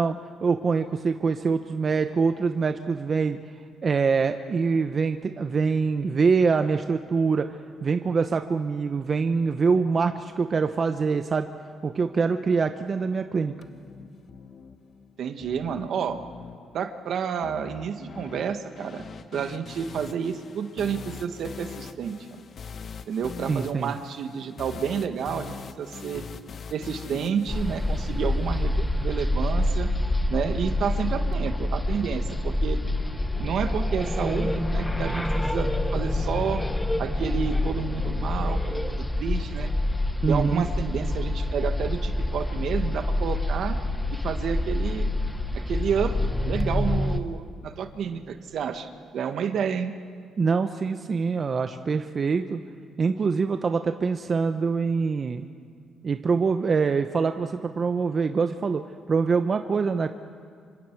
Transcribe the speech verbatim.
eu consigo conhecer outros médicos, outros médicos vêm é, e vêm, vêm ver a minha estrutura, vêm conversar comigo, vêm ver o marketing que eu quero fazer, sabe? O que eu quero criar aqui dentro da minha clínica. Entendi, mano. Ó, pra, pra início de conversa, cara, pra gente fazer isso, tudo que a gente precisa ser é persistente, cara. Entendeu? Para fazer um marketing digital bem legal, a gente precisa ser persistente, né? Conseguir alguma relevância, né? E estar sempre atento à tendência, porque não é porque é saúde, né, que a gente precisa fazer só aquele todo mundo mal, todo mundo triste, né? Tem uhum. algumas tendências que a gente pega até do TikTok mesmo, dá para colocar e fazer aquele, aquele up legal no, na tua clínica. O que você acha? É uma ideia, hein? Não, sim, sim, eu acho perfeito. Inclusive, eu estava até pensando em, em promover, é, falar com você para promover, igual você falou, promover alguma coisa na,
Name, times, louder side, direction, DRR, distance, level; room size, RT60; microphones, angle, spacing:
voice 1, 0.0-3.4 3.8-11.5 11.8-13.5 23.5-23.9 38.4-38.6 40.2-40.7 50.4-52.6 53.0-55.5 56.0-60.1, right 5 dB, 40° right, 8 dB, 0.8 m, -24 dB
sound 1, 13.6-28.6, left 6 dB, 50° left, 1.1 m, -43 dB
voice 2, 15.2-16.2 16.7-19.0 19.3-22.4 23.1-26.2 26.7-29.9 30.3-32.8 33.4-36.6 37.0-39.7 40.3-43.8 44.1-45.1 45.5-49.9, right 7 dB, 70° right, 8 dB, 1.5 m, -30 dB
sound 2, 27.5-47.2, left 1 dB, 10° left, 1.3 m, -27 dB
27.5 x 25.0 x 4.7 m, 2.3 s
cardioid pair, 90°, 0 cm